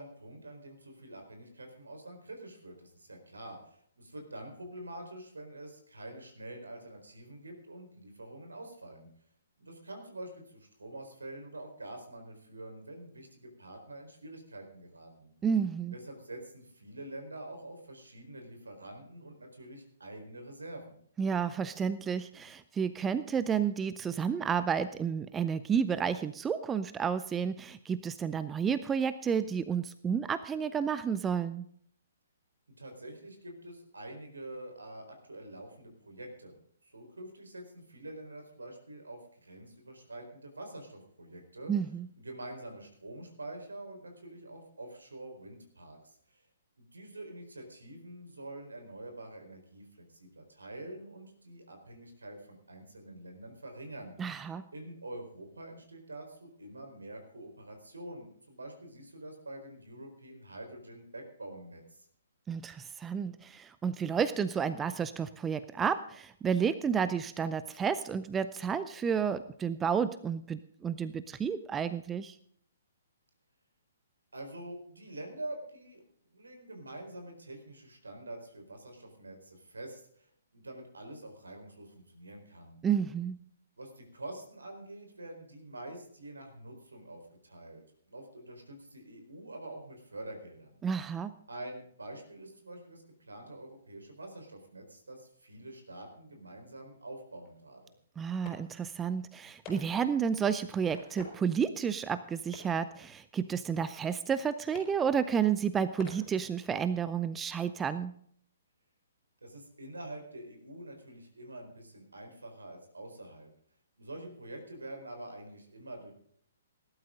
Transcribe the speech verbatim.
Punkt, an dem zu viel Abhängigkeit vom Ausland kritisch wird, das ist ja klar. Es wird dann problematisch, wenn es keine schnellen Alternativen gibt und Lieferungen ausfallen. Das kann zum Beispiel zu Stromausfällen oder auch Gasmangel führen, wenn wichtige Partner in Schwierigkeiten geraten. Mhm. Deshalb setzen viele Länder auch auf verschiedene Lieferanten und natürlich eigene Reserven. Ja, verständlich. Wie könnte denn die Zusammenarbeit im Energiebereich in Zukunft aussehen? Gibt es denn da neue Projekte, die uns unabhängiger machen sollen? Und tatsächlich gibt es einige äh, aktuell laufende Projekte. Zukünftig setzen viele Länder zum Beispiel auf grenzüberschreitende Wasserstoffprojekte, Mhm. gemeinsame Stromspeicher und natürlich auch Offshore-Windparks. Diese Initiativen sollen erneuerbare Energie flexibler teilen und die Abhängigkeit von einzelnen Ländern verringern. Aha. In Europa entsteht dazu immer mehr Kooperation. Zum Beispiel siehst du das bei dem European Hydrogen Backbone Netz. Interessant. Und wie läuft denn so ein Wasserstoffprojekt ab? Wer legt denn da die Standards fest und wer zahlt für den Bau und, Be und den Betrieb eigentlich? Also die Länder, die legen gemeinsame technische Standards für Wasserstoffnetze fest, damit alles auch reibungslos funktionieren kann. Mhm. Was die Kosten angeht, werden die meist je nach Nutzung aufgeteilt. Oft unterstützt die E U aber auch mit Fördergeldern. Aha. Ein Beispiel ist zum Beispiel das geplante europäische Wasserstoffnetz, das viele Staaten gemeinsam aufbauen gerade. Ah, interessant. Wie werden denn solche Projekte politisch abgesichert? Gibt es denn da feste Verträge oder können sie bei politischen Veränderungen scheitern? Das ist innerhalb der E U natürlich immer ein bisschen einfacher als außerhalb. Solche Projekte werden aber eigentlich immer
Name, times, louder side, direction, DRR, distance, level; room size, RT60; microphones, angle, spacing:
voice 1, 0.0-9.1 9.6-15.3 15.8-21.0 32.8-36.6 36.9-41.7 42.1-46.5 46.8-54.2 54.7-62.1 74.3-82.8 83.8-90.8 91.5-97.9 109.4-113.5 114.0-116.1, right 1 dB, 75° right, 4 dB, 4.4 m, -46 dB
voice 2, 15.4-15.9 21.2-31.7 41.7-42.1 54.2-54.6 62.5-72.4 82.8-83.4 90.8-91.3 98.2-108.1, right 7 dB, 15° right, 14 dB, 0.5 m, -31 dB
sound 1, 97.5-97.6 97.9-98.0 98.4-98.7 99.0-99.1 99.6-100.5 100.9-101.7 101.9-102.1 102.5-102.9 103.2-104.4 104.7-105.5 106.0-107.0, left 4 dB, 25° left, 4.6 m, -50 dB
18.5 x 12.0 x 3.8 m, 0.63 s
figure-of-eight pair, 125°, 0 cm